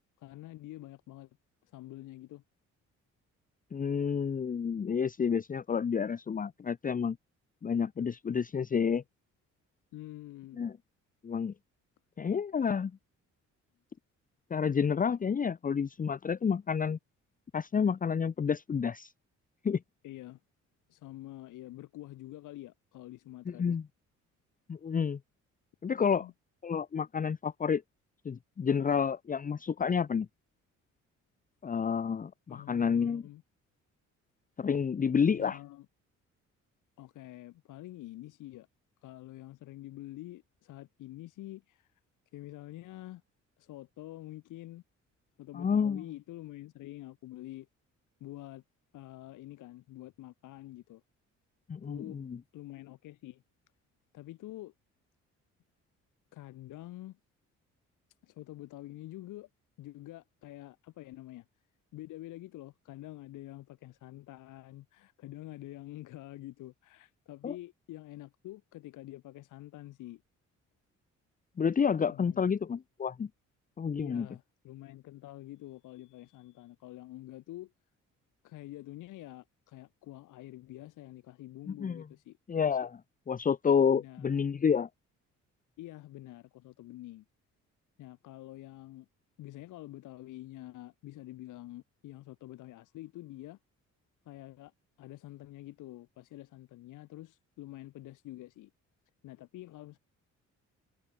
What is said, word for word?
karena dia banyak banget sambelnya gitu. Hmm, iya sih biasanya kalau di area Sumatera itu emang banyak pedes-pedesnya sih. Hmm. Nah, emang kayaknya secara general kayaknya ya kalau di Sumatera itu makanan khasnya makanan yang pedas-pedas. Iya, sama ya berkuah juga kali ya kalau di Sumatera tuh. Mm-mm. Tapi kalau kalau makanan favorit general yang Mas sukanya apa nih? Uh, makanan yang um, sering dibeli lah. Um, Oke, okay. Paling ini sih ya. Kalau yang sering dibeli saat ini sih kayak misalnya soto mungkin, soto Betawi oh. itu lumayan sering aku beli buat uh, ini kan, buat makan gitu. Mm-hmm. Itu lumayan oke okay sih. Tapi tuh kadang soto Betawi ini juga juga kayak apa ya namanya? Beda-beda gitu loh. Kadang ada yang pakai santan, kadang ada yang enggak gitu. Tapi oh. yang enak tuh ketika dia pakai santan sih. Berarti agak kental gitu kan kuahnya? Oh gimana ya, tuh? Lumayan kental gitu kalau dia pakai santan. Kalau yang enggak tuh kayak jatuhnya ya kayak kuah air biasa yang dikasih bumbu hmm. gitu sih. Iya, kuah soto nah, bening gitu ya? Iya benar, kuah soto bening. Nah kalau yang biasanya kalau Betawinya bisa dibilang yang soto Betawi asli itu dia kayak ada santannya gitu, pasti ada santannya, terus lumayan pedas juga sih. Nah tapi kalau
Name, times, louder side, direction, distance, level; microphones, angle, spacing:
voice 1, 0.2-1.3 1.6-2.4 9.9-10.7 20.0-20.4 20.9-23.8 26.1-26.3 32.5-33.4 35.3-35.9 37.0-38.7 39.0-41.9 42.3-43.2 43.6-44.8 45.4-47.7 48.2-48.6 48.9-51.0 51.9-52.2 52.5-53.4 54.1-54.7 56.3-57.2 58.2-59.5 59.8-61.4 61.9-70.2 72.1-72.5 74.0-77.7 78.4-82.4 84.0-84.3 85.8-87.2 88.0-89.1 89.4-93.6 94.2-94.7 95.0-98.7 99.2-100.0, left 16 dB, 90° left, 6.4 m, -47 dB
voice 2, 3.7-7.2 7.6-9.0 10.6-10.7 11.2-11.5 12.2-12.9 14.5-17.0 17.5-19.1 19.6-19.8 23.5-23.8 24.7-25.2 25.8-26.3 26.6-27.8 28.2-30.3 31.6-33.3 34.6-35.6 45.5-46.0 51.7-52.4 67.4-67.5 71.6-73.3 73.8-74.3 81.7-82.0 82.5-83.0 83.3-84.9, left 6 dB, 30° left, 0.7 m, -29 dB
cardioid pair, 90°, 30 cm